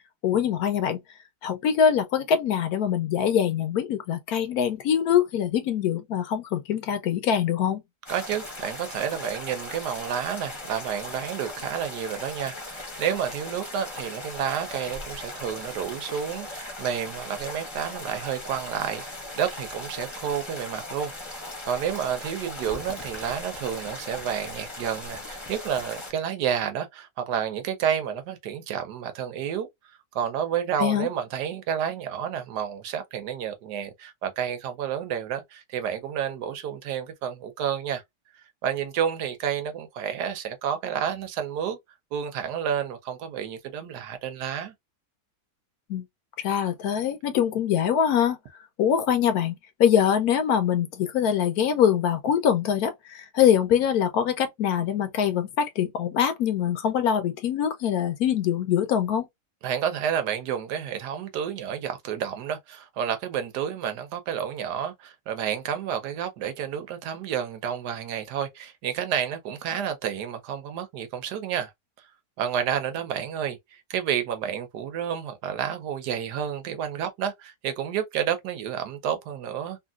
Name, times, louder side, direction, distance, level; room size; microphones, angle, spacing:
voice 1, 0.2-1.0 1.4-7.8 30.8-31.1 45.9-46.0 46.4-48.4 48.8-49.5 49.8-59.3, left 8 dB, 70° left, 1.0 m, -23 dB
sound 1, 8.0-26.1, left 2 dB, 20° left, 0.9 m, -38 dB
voice 2, 8.1-29.7 30.1-38.0 38.6-41.8 42.1-44.7 59.6-71.7 72.4-79.8, right 8 dB, 75° right, 1.2 m, -30 dB
3.0 x 2.7 x 2.3 m
omnidirectional pair, 1.8 m